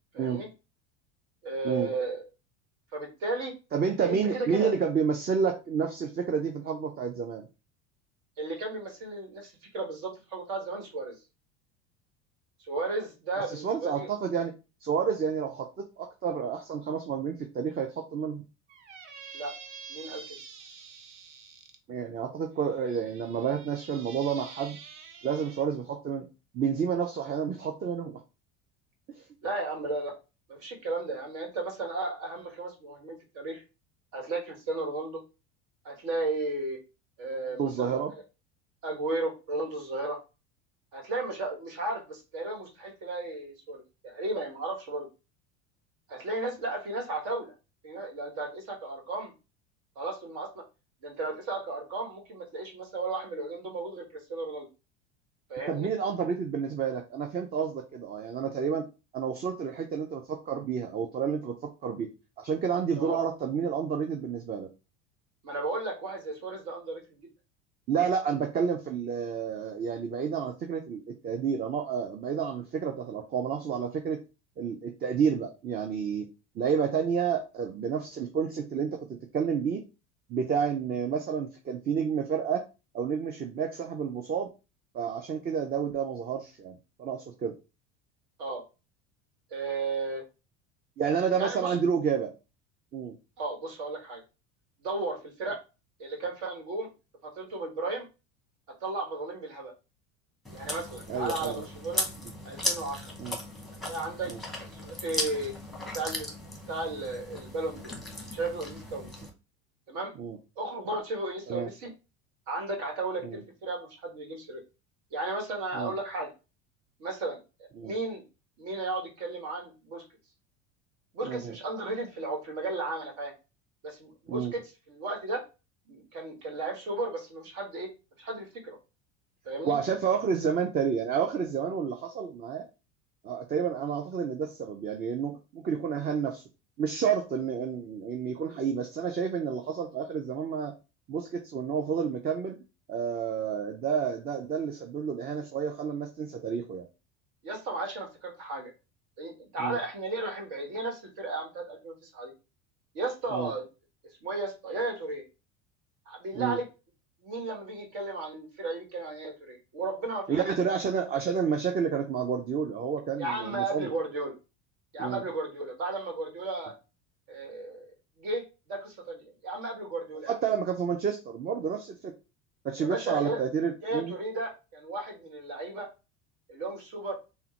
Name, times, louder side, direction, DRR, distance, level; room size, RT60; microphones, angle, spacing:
voice 1, 0.1-0.5 1.4-2.2 2.9-3.5 4.0-4.7 8.4-11.2 12.6-14.1 19.3-19.5 19.9-20.2 29.4-30.1 30.5-33.6 34.1-35.2 35.8-36.8 37.2-38.0 38.8-40.2 40.9-45.1 46.1-47.5 47.8-49.3 49.9-50.6 51.0-54.7 55.5-55.9 62.9-63.2 65.4-67.2 88.4-88.6 89.5-90.2 91.3-91.7 93.4-94.2 94.8-95.6 96.0-96.9 97.2-98.1 98.8-99.7 100.5-102.1 102.4-103.0 103.9-104.3 104.7-105.5 105.9-106.3 106.7-107.9 108.3-109.1 109.9-110.1 110.6-111.9 112.5-114.6 115.1-116.3 117.0-118.2 118.6-120.0 121.1-123.3 123.8-124.6 124.9-125.4 125.9-127.9 128.2-128.8 129.4-129.8 147.4-148.7 149.2-152.3 152.9-153.6 154.2-155.2 156.1-156.7 157.2-160.4 163.2-164.4 164.9-166.7 167.3-168.4 168.7-170.3 172.8-173.4 173.8-175.9 176.5-177.1, right 2 dB, 65° right, 2 dB, 1.4 m, -34 dB
voice 2, 3.7-7.5 13.5-14.5 14.8-18.4 21.9-24.8 25.2-26.3 26.5-28.2 29.2-29.3 37.6-38.1 55.7-58.8 59.1-62.1 62.4-64.7 67.9-74.2 74.6-76.3 76.6-79.8 80.3-82.6 82.9-84.5 84.9-87.5 91.0-92.3 92.9-93.2 101.1-101.7 103.2-103.4 104.3-104.4 110.2-110.4 111.5-111.7 113.2-113.4 115.7-115.9 117.8-117.9 121.2-121.5 124.3-124.5 129.6-132.6 133.2-136.4 136.8-140.7 141.1-142.6 142.9-146.9 149.6-149.8 153.3-153.5 156.3-156.6 160.3-163.9 165.0-165.2 170.3-172.1 172.6-174.1, right 7 dB, 25° right, 5 dB, 0.5 m, -30 dB
Squeak, 18.7-21.8 22.6-25.7, right 6 dB, 90° right, 0.6 m, -47 dB
Chewing mastication, 100.4-109.3, left 1 dB, ahead, 0.9 m, -37 dB
3.5 x 2.2 x 2.9 m, 0.29 s
hypercardioid pair, 85°, 36 cm